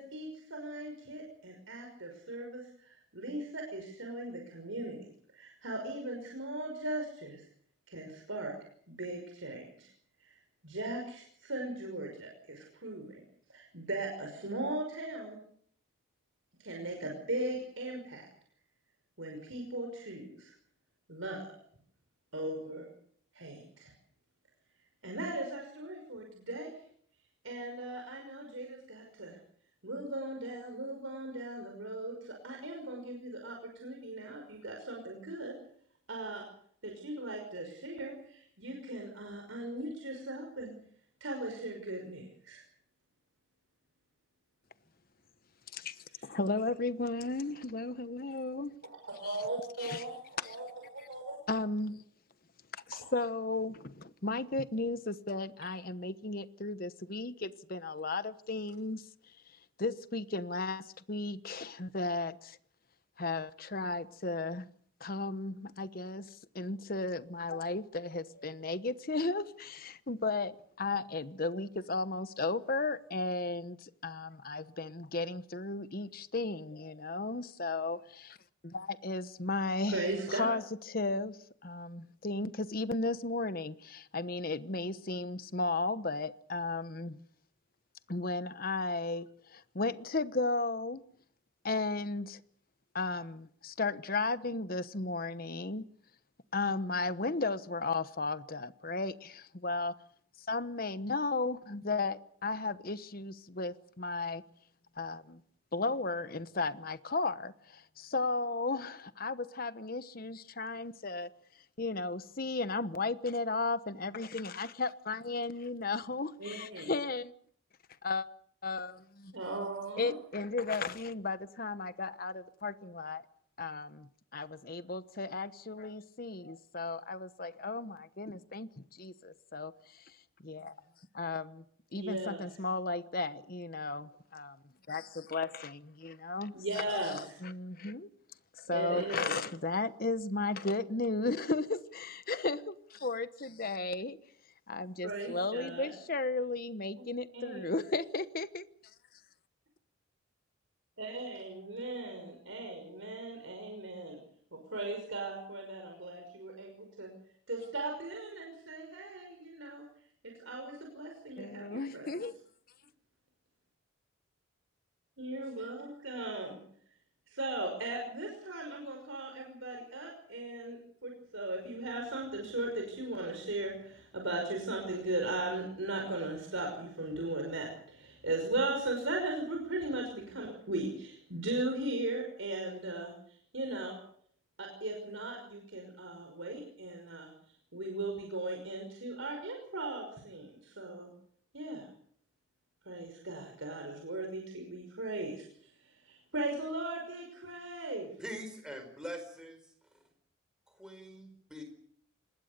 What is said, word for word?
Each sign, kit, and act of service, Lisa is showing the community how even small gestures can spark big change. Jackson, Georgia is proving that a small town can make a big impact when people choose love over hate. And that is our story for today. And uh, I know Jada's got to move on down, move on down the road. So I am going to give you the opportunity now, if you've got something good uh, that you'd like to share, you can uh, unmute yourself and tell us your good news. Hello, everyone. Hello, hello. Um, so my good news is that I am making it through this week. It's been a lot of things this week and last week that have tried to come, I guess, into my life that has been negative, but I, it, the week is almost over, and um, I've been getting through each thing, you know, so that is my Praise positive um, thing, because even this morning, I mean, it may seem small, but um, when I went to go and um, start driving this morning, um, my windows were all fogged up, right? Well, some may know that I have issues with my um, blower inside my car. So I was having issues trying to, you know, see, and I'm wiping it off and everything. And I kept crying, you know, and uh, um, it ended up being, by the time I got out of the parking lot, um, I was able to actually see. So I was like, oh my goodness, thank you, Jesus. So yeah, um, even yes. something small like that, you know, um, that's a blessing, you know? Yeah. Mm-hmm. So that is my good news for today. I'm just Praise slowly God. but surely making it through. Amen, amen, amen. Well, praise God for that. I'm glad you were able to, to stop in and say, hey, you know, it's always a blessing to have your presence. You're welcome. So at this time, I'm going to call everybody up, and for, so if you have something short that you want to share about your something good, I'm not going to stop you from doing that as well, since that has pretty much become what we do here. And uh, you know, uh, if not, you can uh, wait, and uh, we will be going into our improv scene. So yeah, praise God. God is worthy to be praised. Praise the Lord, Big Crave. Peace and blessings, Queen Big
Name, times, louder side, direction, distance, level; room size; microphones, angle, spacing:
voice 1, 0.0-7.4 7.9-8.5 8.9-9.9 10.2-13.2 13.5-15.4 16.6-18.3 19.2-20.5 21.1-21.5 22.3-22.9 23.3-23.9 25.0-26.7 27.4-29.4 29.8-35.5 36.1-36.4 36.8-40.7 41.2-42.6 46.1-46.3 48.8-51.4 79.9-80.5 116.4-116.9 119.3-120.2 131.9-132.5 136.5-137.4 138.7-139.4 145.0-145.9 147.3-147.7 151.0-154.2 154.5-157.1 157.5-159.8 160.2-162.1 165.2-166.6 167.3-183.9 184.6-187.3 187.7-191.1 191.5-191.9 192.8-198.1, right 2 dB, 85° right, 5.7 m, -38 dB
voice 2, 46.2-48.7 49.2-49.3 49.8-50.0 51.5-52.0 52.9-59.0 59.8-62.6 63.2-64.7 65.0-78.4 78.6-80.0 80.3-87.2 88.1-91.0 91.6-92.4 92.9-95.9 96.5-99.9 100.5-104.4 105.0-105.4 105.7-111.3 111.8-117.3 118.0-118.3 118.6-119.3 120.0-123.2 123.6-130.0 130.4-130.7 131.1-131.6 131.9-134.6 134.9-136.6 136.9-137.1 137.4-138.1 138.6-144.2 144.7-148.7 161.4-162.3, left 3 dB, 45° left, 1.1 m, -35 dB
voice 3, 198.2-200.0 200.7-201.6, equal, 5° right, 4.9 m, -44 dB
26.0 x 21.0 x 6.8 m
head